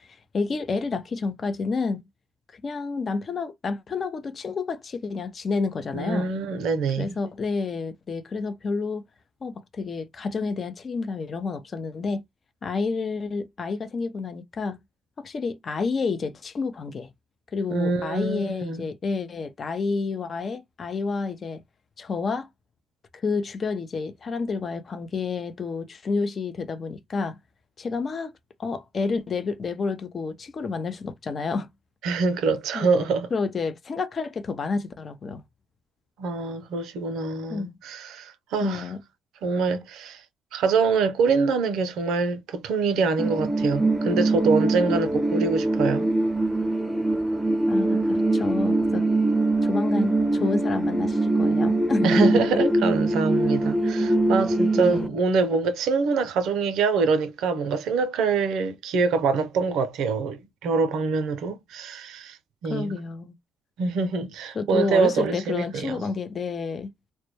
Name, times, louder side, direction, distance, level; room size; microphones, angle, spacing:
voice 1, 0.3-2.1 2.5-6.3 7.0-9.0 9.4-12.2 12.6-14.8 15.2-17.1 17.5-21.6 22.0-22.5 23.1-27.4 27.8-28.3 28.6-31.7 32.7-33.0 33.3-35.4 37.5-37.8 38.6-39.0 47.7-49.1 49.6-52.5 54.7-55.1 62.7-63.3 64.6-66.9, left 4 dB, 45° left, 0.5 m, -29 dB
voice 2, 5.9-7.2 17.7-18.8 32.0-33.3 36.2-38.9 39.4-40.2 40.5-46.1 52.0-63.0 63.8-66.1, right 4 dB, 75° right, 0.5 m, -25 dB
sound 1, 43.2-55.1, right 2 dB, 10° right, 0.6 m, -23 dB
2.1 x 2.1 x 2.9 m
hypercardioid pair, 55°, 0 cm